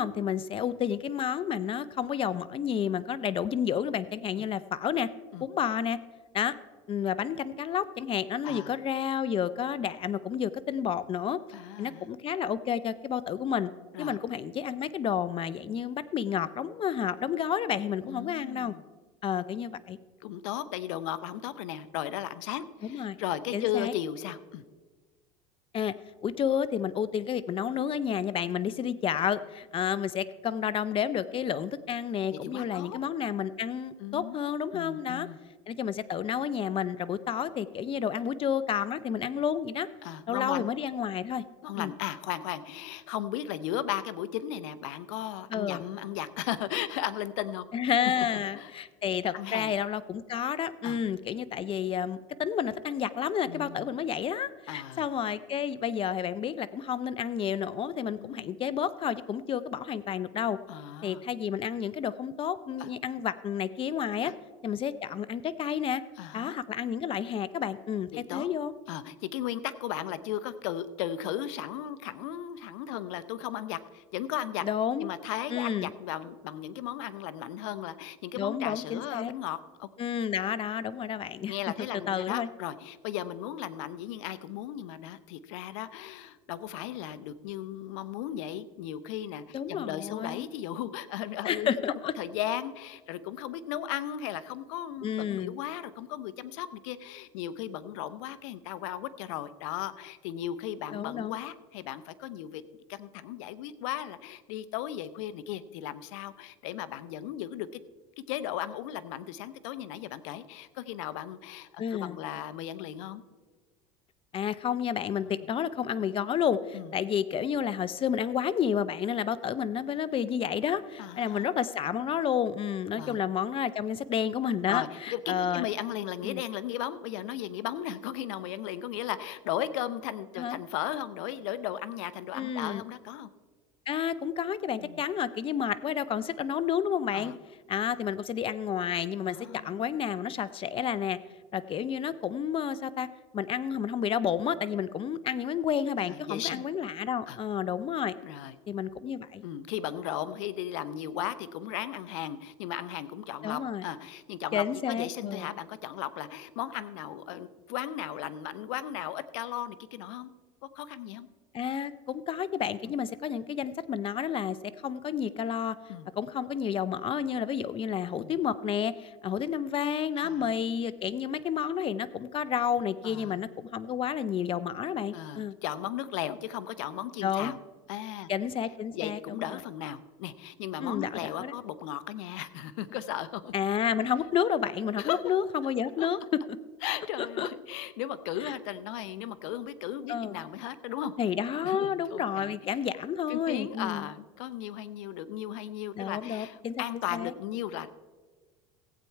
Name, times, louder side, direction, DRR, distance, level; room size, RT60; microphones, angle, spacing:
voice 1, 0.0-5.1 5.4-6.0 6.3-6.6 6.9-11.4 11.8-13.7 14.0-18.7 19.2-20.0 22.9-23.2 23.5-23.9 25.7-25.9 26.2-35.3 35.7-39.9 40.3-41.4 41.8-41.9 45.5-45.8 47.7-60.6 61.0-64.3 64.6-66.0 66.3-68.7 74.6-75.1 75.5-75.9 78.4-79.3 80.0-82.5 89.5-90.5 91.4-92.1 95.0-95.6 100.9-101.4 111.8-112.2 114.3-125.7 126.2-126.4 130.4-130.6 132.3-132.8 133.9-137.3 137.7-141.2 141.5-148.2 148.7-149.4 153.4-153.8 154.5-155.5 161.5-164.6 164.8-165.8 166.2-175.6 177.2-177.5 178.3-179.6 180.8-181.5 183.5-186.2 187.2-187.5 188.4-188.5 190.1-190.4 191.2-194.1 196.0-196.7 197.1-197.3, left 8 dB, 35° left, 17 dB, 0.6 m, -30 dB
voice 2, 11.5-12.1 13.9-14.2 18.0-18.8 20.2-24.6 32.3-33.0 34.0-34.4 34.7-35.4 40.0-40.7 41.6-47.7 48.0-48.7 49.3-49.7 50.8-51.0 53.5-53.9 54.7-55.1 58.2-58.5 60.7-61.2 62.8-62.9 64.2-64.3 66.2-66.6 68.1-68.5 68.9-74.6 75.0-79.9 81.5-91.7 92.2-102.6 102.9-107.8 108.3-113.2 115.2-115.5 116.7-116.9 121.0-121.5 122.9-123.2 124.7-133.3 134.8-135.0 137.1-137.4 139.3-139.7 146.0-146.6 147.3-147.4 148.2-148.6 149.4-160.3 160.6-161.3 165.9-166.1 168.2-168.3 170.2-170.5 173.0-173.4 175.1-177.6 177.9-178.3 178.9-183.5 185.0-185.2 186.0-186.1 186.8-191.1 191.6-192.6 193.3-197.9, left 12 dB, 75° left, 16 dB, 0.7 m, -36 dB
15.5 x 8.4 x 4.6 m, 1.4 s
supercardioid pair, 100°, 16 cm